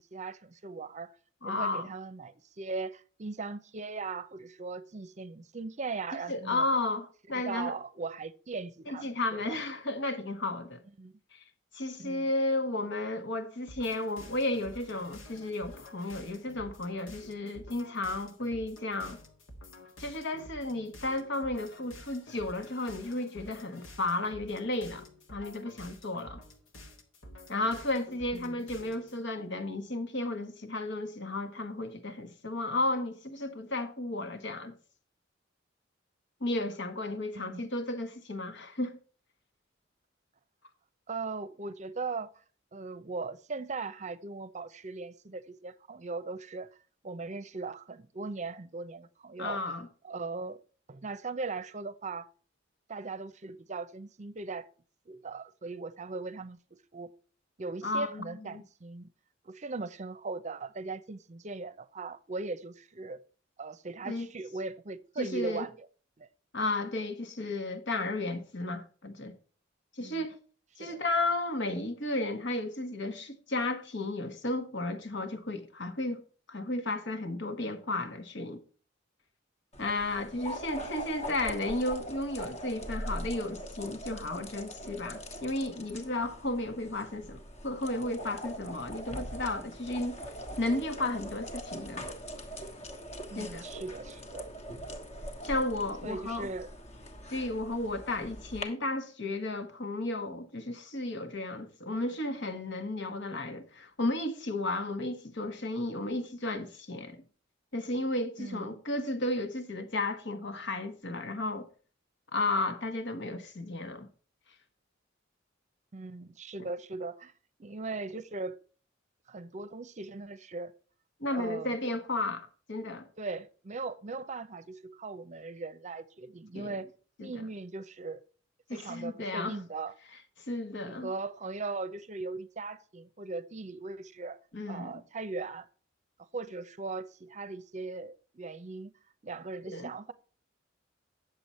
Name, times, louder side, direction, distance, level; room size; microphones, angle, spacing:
voice 1, 0.1-1.1 1.4-6.7 7.3-9.6 11.0-11.1 12.0-12.3 28.3-28.6 37.3-37.7 41.1-42.3 42.7-46.8 47.0-49.7 50.0-50.6 50.9-52.3 52.9-54.7 55.1-56.6 56.9-57.1 57.6-59.1 59.4-63.2 63.6-65.9 66.2-66.3 70.0-70.2 70.8-71.0 93.3-94.5 96.0-96.7 108.4-108.7 115.9-117.3 117.6-118.6 119.3-120.7 121.3-121.8 123.2-126.9 127.2-128.2 128.7-129.9 130.8-134.4 134.7-135.7 136.3-138.9 139.2-140.1, right 3 dB, 40° right, 0.7 m, -39 dB
voice 2, 1.4-1.9 6.3-7.7 8.9-10.8 11.3-11.4 11.7-19.2 20.0-25.0 25.3-26.4 27.5-34.7 36.4-38.9 49.4-49.9 57.8-58.2 58.5-58.6 64.0-64.3 65.2-65.7 66.5-69.3 70.0-70.4 70.8-76.2 76.5-78.6 79.8-90.2 90.6-92.1 93.3-93.7 95.4-96.5 97.3-107.2 107.7-111.7 112.3-114.1 121.2-123.0 126.5-126.7 127.2-127.3 128.7-129.6 130.5-131.1 134.5-134.9 139.7-139.9, left 2 dB, 65° left, 1.4 m, -33 dB
sound 1, 13.7-29.2, left 1 dB, 90° left, 1.9 m, -50 dB
sound 2, 79.7-98.6, equal, 35° left, 1.3 m, -42 dB
9.7 x 6.9 x 4.2 m
head